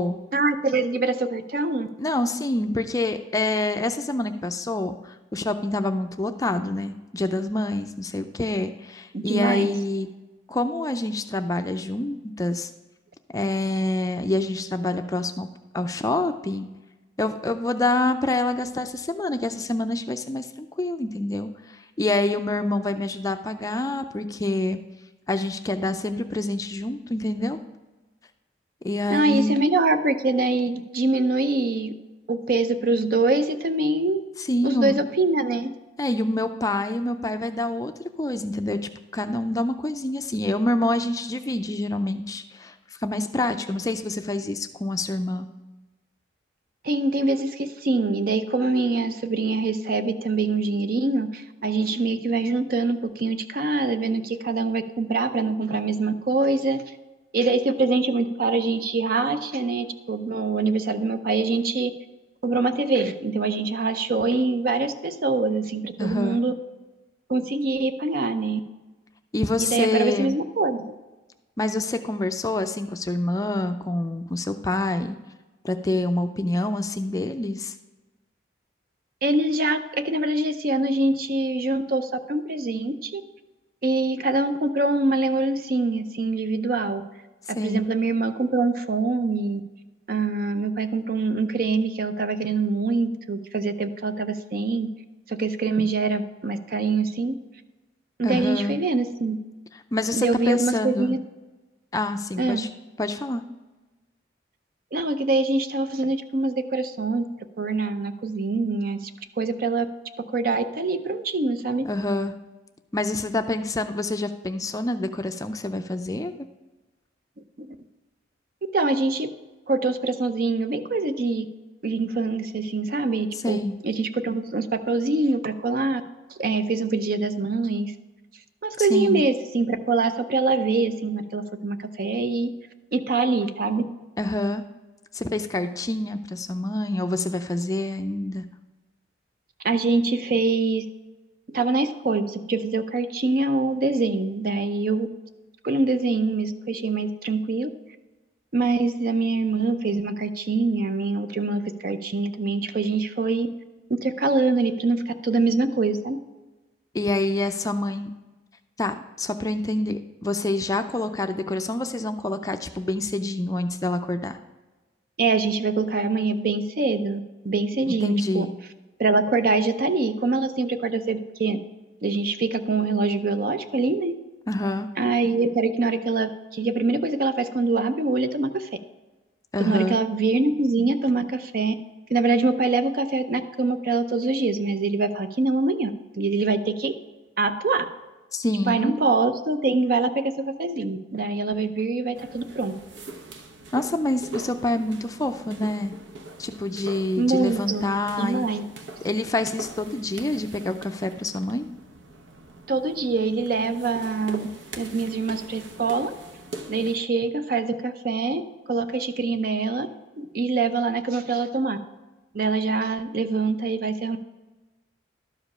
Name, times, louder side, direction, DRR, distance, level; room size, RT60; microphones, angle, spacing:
voice 1, 0.3-1.9 9.1-9.7 29.1-31.9 32.3-34.2 34.6-35.7 46.8-56.8 57.3-61.9 62.4-66.5 67.3-68.6 69.6-70.8 79.2-83.2 83.8-87.0 87.5-89.6 90.1-94.9 95.3-97.3 98.2-99.4 100.1-101.2 102.4-102.7 104.9-107.3 107.6-109.0 109.4-109.9 110.2-111.9 117.6-117.7 118.7-119.3 119.7-121.5 121.8-123.6 123.8-126.0 126.4-127.9 128.6-132.5 132.9-133.8 139.6-140.9 141.5-145.1 145.6-147.7 148.5-153.5 153.9-156.2 165.2-168.5 169.0-171.6 172.0-174.1 175.0-178.7 179.6-181.7 182.1-185.9 186.2-186.9 187.4-187.8 188.7-190.3 190.6-192.7 197.2-197.9 198.2-198.6 202.7-204.5 204.8-206.1 206.7-208.4 208.7-209.9 210.2-211.8 212.3-214.2, right 3 dB, 50° right, 10 dB, 0.5 m, -24 dB
voice 2, 2.0-10.1 10.5-12.7 13.3-15.5 15.7-16.7 17.2-24.8 25.3-27.6 28.8-29.6 34.4-34.9 36.0-37.9 38.2-38.8 39.1-42.7 43.0-45.5 66.0-66.4 69.3-70.4 71.6-75.2 75.6-77.7 87.5-87.9 98.2-98.8 99.9-101.2 101.9-102.7 103.0-103.4 111.8-112.3 112.9-116.3 123.3-123.8 128.8-129.2 134.2-134.6 135.1-138.4 156.9-158.1 158.8-164.4 168.0-168.5 174.5-174.9 179.5-180.0 188.3-189.0 193.7-195.9 196.4-198.5 199.0-201.7, left 2 dB, 20° left, 8 dB, 0.4 m, -26 dB
sound 1, 192.1-207.0, right 2 dB, 90° right, 0.9 m, -42 dB
12.0 x 5.0 x 5.4 m, 1.2 s
head